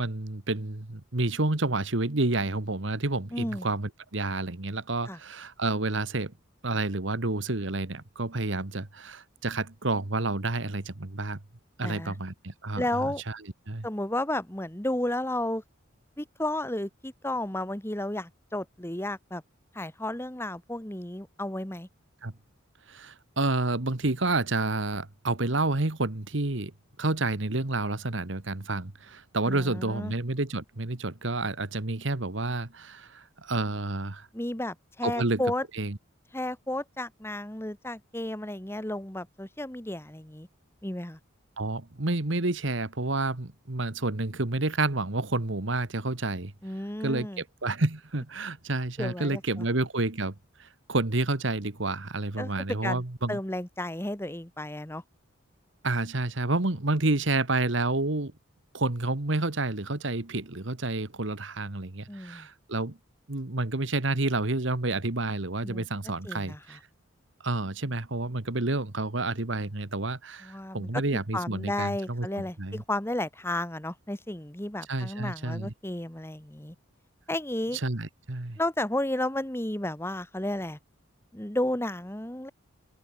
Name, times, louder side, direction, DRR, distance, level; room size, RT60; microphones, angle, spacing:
voice 1, 0.0-6.3 6.6-11.4 11.8-13.4 13.7-13.9 22.2-22.3 22.9-26.7 27.0-34.3 35.0-35.4 35.7-36.0 41.6-46.5 47.0-53.4 55.8-58.3 58.7-63.0 63.3-66.8 67.4-72.8 74.9-75.7 77.8-78.6, right 2 dB, 60° right, 1.6 m, -29 dB
voice 2, 3.3-3.7 5.1-5.2 11.8-12.1 12.8-13.2 13.8-15.6 16.2-19.4 19.7-21.9 29.5-30.1 34.3-35.6 36.3-40.5 40.8-41.2 46.6-47.4 49.0-49.6 52.4-53.0 53.3-55.0 62.1-62.5 65.6-65.9 66.2-66.8 70.4-70.9 71.3-76.7 77.3-77.8 78.6-80.8 81.3-82.5, left 1 dB, 10° left, 1.6 m, -32 dB
open air
head